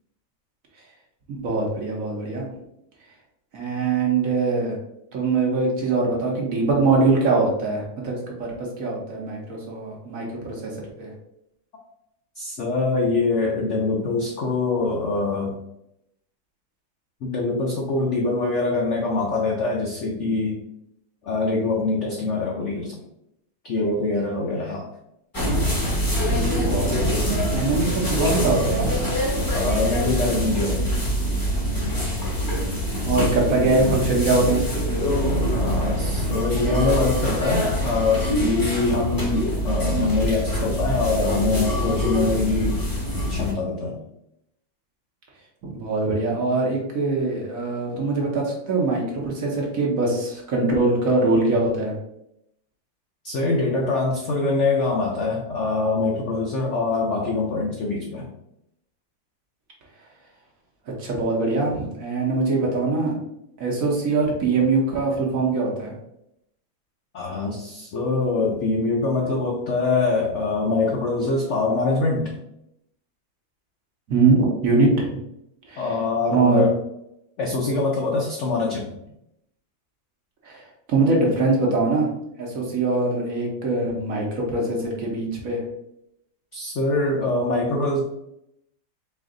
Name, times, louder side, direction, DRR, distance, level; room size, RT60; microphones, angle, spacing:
voice 1, 1.3-2.5 3.5-4.8 5.1-10.7 11.0-11.1 26.5-27.2 27.5-28.9 33.1-34.8 45.6-51.9 61.0-63.1 63.6-65.9 74.1-75.2 75.7-75.9 76.3-76.6 80.4-82.1 82.4-85.6, right 3 dB, 55° right, -2 dB, 1.1 m, -22 dB
voice 2, 12.4-15.6 17.2-20.6 21.2-23.0 23.6-24.9 29.5-31.0 35.4-42.8 43.3-44.0 53.2-58.3 67.1-72.3 75.8-76.7 77.4-78.9 86.5-88.0, left 3 dB, 85° left, -1 dB, 0.6 m, -24 dB
sound 1, 25.3-43.5, equal, 20° left, 0.5 m, -24 dB
4.3 x 2.5 x 3.7 m, 0.81 s
omnidirectional pair, 2.0 m